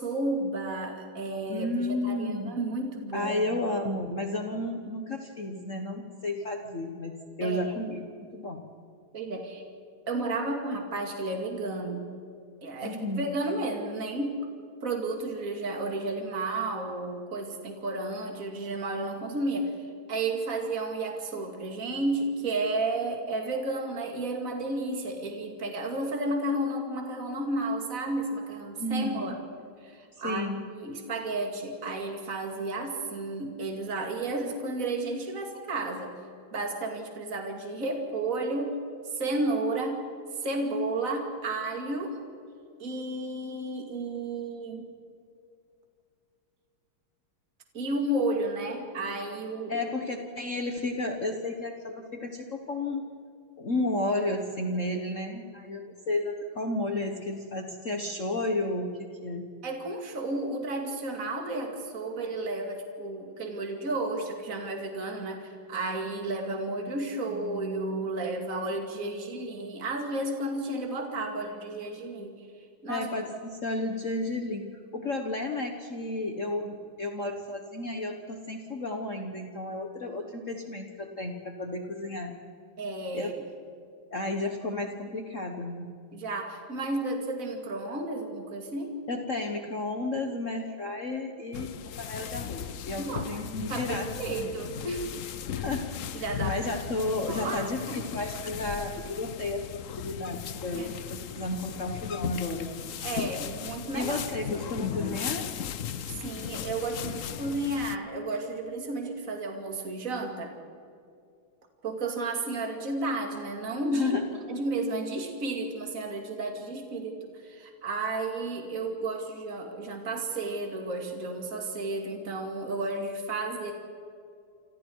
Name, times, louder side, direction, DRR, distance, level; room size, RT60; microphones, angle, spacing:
voice 1, 0.0-3.5 7.4-7.6 9.1-9.6 10.1-12.1 12.6-14.5 14.8-29.4 29.8-36.2 36.5-38.8 39.1-40.0 40.4-42.2 42.8-44.9 47.7-49.9 59.6-72.3 72.8-73.1 82.8-83.4 86.1-89.0 93.0-93.3 93.7-95.1 96.1-96.6 97.3-98.0 100.7-100.9 103.0-104.2 106.2-110.5 111.8-114.2 114.5-117.2 117.4-123.7, right 2 dB, 40° right, 3 dB, 2.9 m, -32 dB
voice 2, 1.5-2.5 3.1-8.6 12.8-13.3 28.8-29.4 30.2-30.6 49.7-53.1 53.6-59.5 72.9-82.3 83.1-83.3 84.1-85.9 89.1-94.5 95.6-102.7 103.9-105.5 113.9-114.2, left 2 dB, 40° left, 4 dB, 1.6 m, -32 dB
sound 1, 91.5-108.0, left 9 dB, 75° left, 0.7 m, -37 dB
29.0 x 26.5 x 4.7 m, 2.4 s
omnidirectional pair, 2.3 m